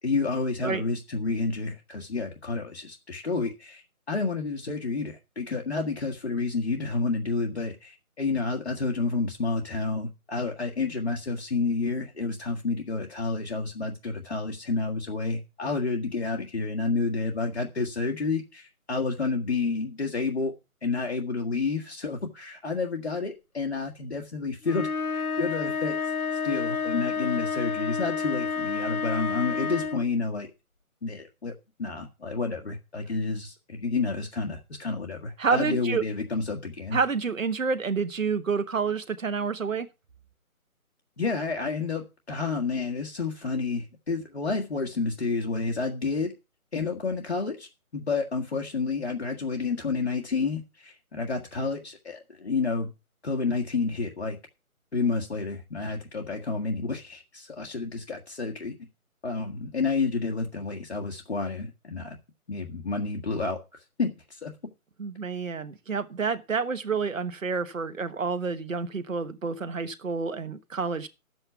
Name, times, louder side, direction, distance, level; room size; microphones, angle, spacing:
voice 1, 0.0-20.5 20.8-26.1 26.4-30.5 31.0-31.5 31.8-37.0 41.2-46.3 46.7-52.9 53.2-54.4 54.9-58.7 59.2-62.1 62.5-64.5, left 4 dB, 50° left, 1.7 m, -30 dB
sound 1, 24.6-30.1, left 5 dB, 80° left, 1.6 m, -30 dB
voice 2, 35.4-36.0 36.9-39.9 65.0-71.1, right 5 dB, 60° right, 1.4 m, -29 dB
11.5 x 7.9 x 5.7 m
figure-of-eight pair, 175°, 43 cm